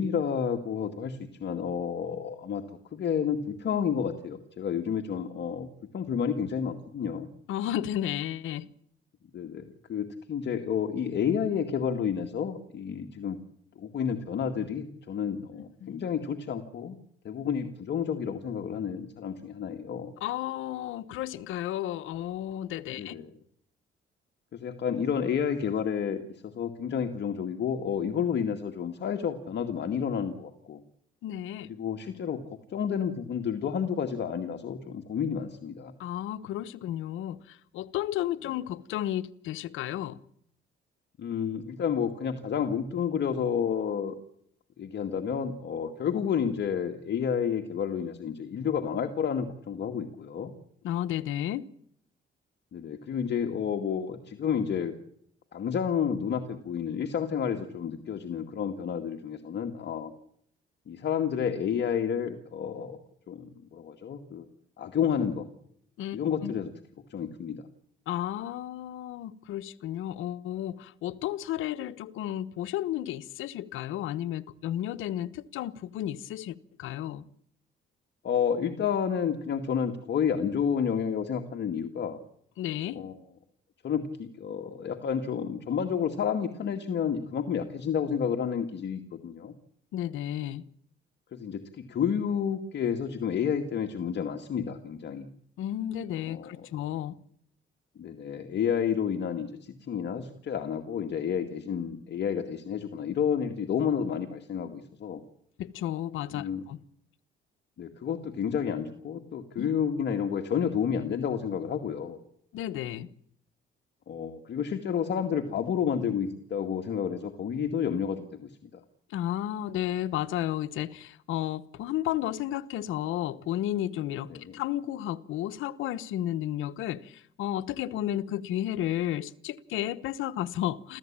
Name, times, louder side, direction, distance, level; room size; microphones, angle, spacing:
voice 1, 0.0-2.6 2.9-5.7 5.9-7.3 9.3-13.4 13.8-17.0 17.2-20.1 22.9-23.3 24.5-30.8 31.6-32.4 32.7-35.9 41.2-44.2 44.8-50.5 52.7-54.9 55.5-60.1 60.9-63.0 63.3-64.5 64.8-65.5 66.1-66.7 67.1-67.6 78.2-82.2 82.9-83.1 83.8-89.5 91.3-95.3 96.3-96.5 98.0-105.2 106.3-106.6 107.8-112.2 114.1-118.8 124.3-124.6, left 7 dB, 60° left, 2.1 m, -30 dB
voice 2, 7.5-8.7 15.6-16.0 20.2-23.1 31.2-31.7 36.0-40.2 50.8-51.7 66.0-66.2 66.4-66.5 68.1-77.2 82.6-83.0 89.9-90.6 95.6-97.2 105.6-106.8 109.6-109.7 112.5-113.1 119.1-131.0, left 12 dB, 90° left, 1.1 m, -33 dB
27.0 x 15.5 x 8.8 m
cardioid pair, 90°, 20 cm